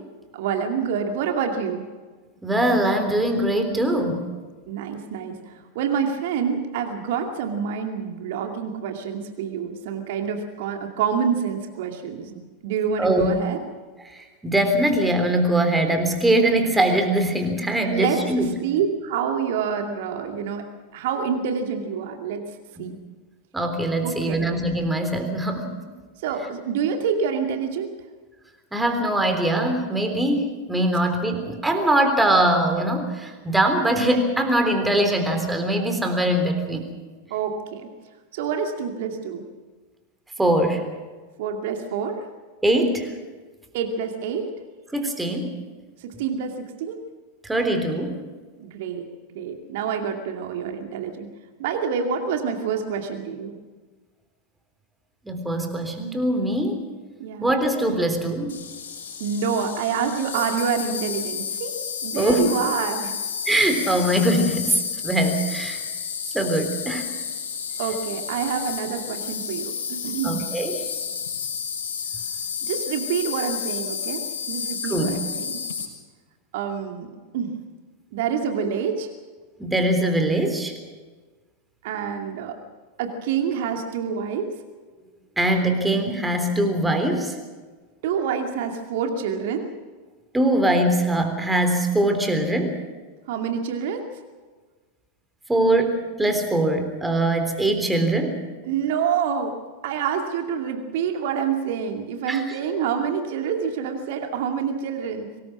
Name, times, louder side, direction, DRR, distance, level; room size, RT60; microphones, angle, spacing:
voice 1, 0.3-1.8 4.7-13.6 17.9-20.6 20.9-22.4 22.8-23.0 24.0-24.5 26.2-27.9 37.3-37.9 38.3-39.4 41.4-42.3 43.7-44.5 46.0-47.0 48.6-51.3 51.6-53.6 57.2-57.5 59.2-61.7 62.0-63.2 67.8-70.4 72.6-74.2 74.5-75.6 76.5-77.5 78.1-79.1 81.8-82.6 83.0-84.5 88.0-89.7 93.3-94.0 98.6-99.5 99.8-105.3, right 7 dB, 50° right, 4 dB, 2.4 m, -27 dB
voice 2, 2.4-4.3 13.0-13.3 14.0-18.5 22.8-22.9 23.5-25.8 28.7-36.9 40.4-40.8 42.6-43.1 44.9-45.6 47.4-48.3 55.3-56.8 57.4-58.5 62.2-62.5 63.5-65.8 66.3-67.2 70.2-70.8 74.9-75.2 79.6-80.7 85.4-87.4 90.3-92.8 95.5-98.4 102.3-102.4, right 1 dB, 5° right, 5 dB, 3.5 m, -22 dB
Insect, 58.5-75.8, left 6 dB, 60° left, 6.0 m, -31 dB
24.0 x 20.5 x 6.2 m, 1.4 s
figure-of-eight pair, 90°, 0 cm